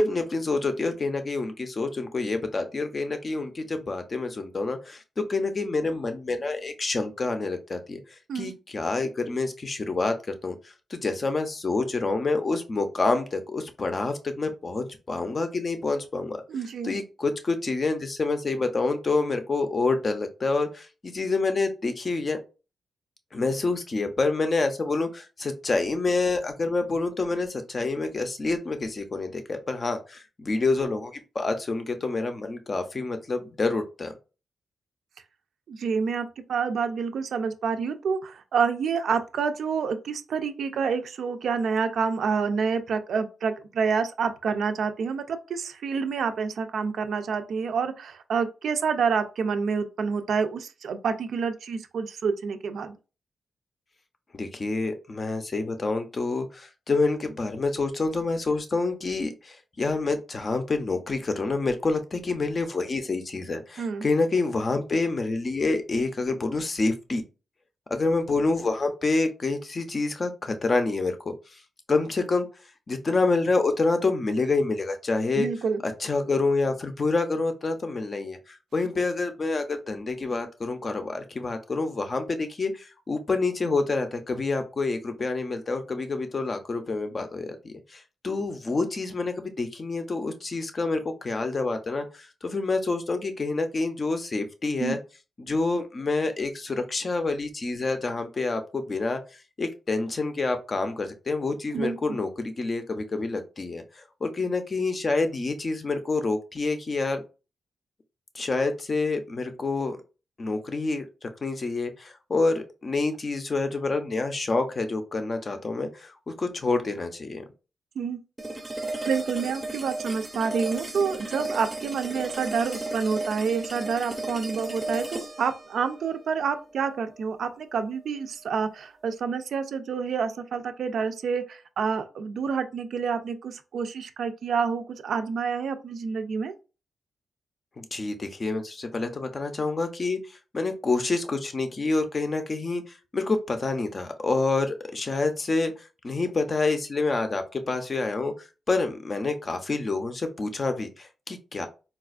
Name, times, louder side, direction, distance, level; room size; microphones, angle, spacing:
voice 1, 0.0-8.0 8.3-10.6 10.9-16.4 16.8-22.4 23.3-34.1 54.3-67.2 67.9-71.2 71.9-72.5 72.9-75.5 75.8-95.0 95.4-99.2 99.6-107.2 108.3-110.0 110.4-117.4 137.8-140.2 140.5-151.7, left 3 dB, 35° left, 0.5 m, -27 dB
voice 2, 16.5-17.0 35.7-53.0 63.8-64.1 75.4-75.8 94.8-94.9 101.7-102.0 118.0-118.2 119.1-136.5, right 6 dB, 75° right, 0.4 m, -28 dB
sound 1, 118.4-127.4, right 2 dB, 20° right, 0.6 m, -35 dB
4.1 x 2.3 x 2.4 m
wide cardioid pair, 135°, 0 cm